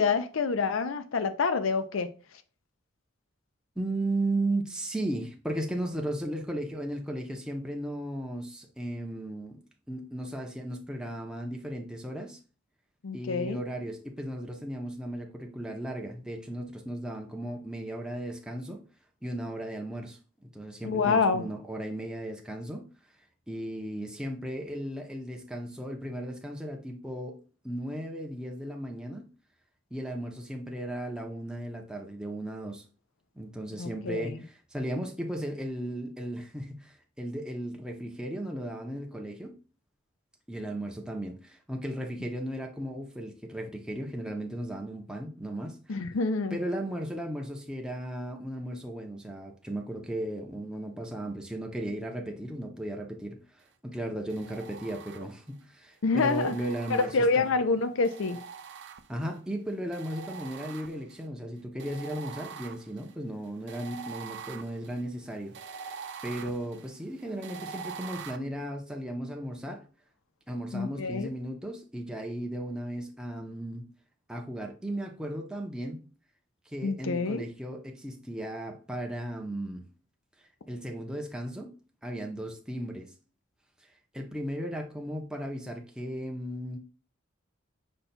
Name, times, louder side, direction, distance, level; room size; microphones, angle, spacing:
voice 1, 0.0-2.1 13.0-13.6 20.8-21.4 33.8-34.4 45.9-46.6 56.0-56.6 56.9-58.4 70.7-71.3 76.8-77.4, left 4 dB, 70° left, 0.5 m, -27 dB
voice 2, 3.8-9.6 9.9-12.4 13.1-18.8 19.2-22.9 23.5-29.3 29.9-32.8 33.4-39.6 40.5-46.0 46.5-53.4 53.8-57.5 59.1-65.6 66.2-69.8 70.5-73.8 74.3-76.0 76.7-79.8 80.7-81.7 82.0-83.1 84.1-86.8, right 1 dB, 5° right, 0.6 m, -36 dB
sound 1, 54.3-55.6 56.2-57.5 58.0-59.4 59.9-61.2 61.8-68.4, right 6 dB, 60° right, 0.5 m, -44 dB
5.2 x 2.3 x 4.3 m
head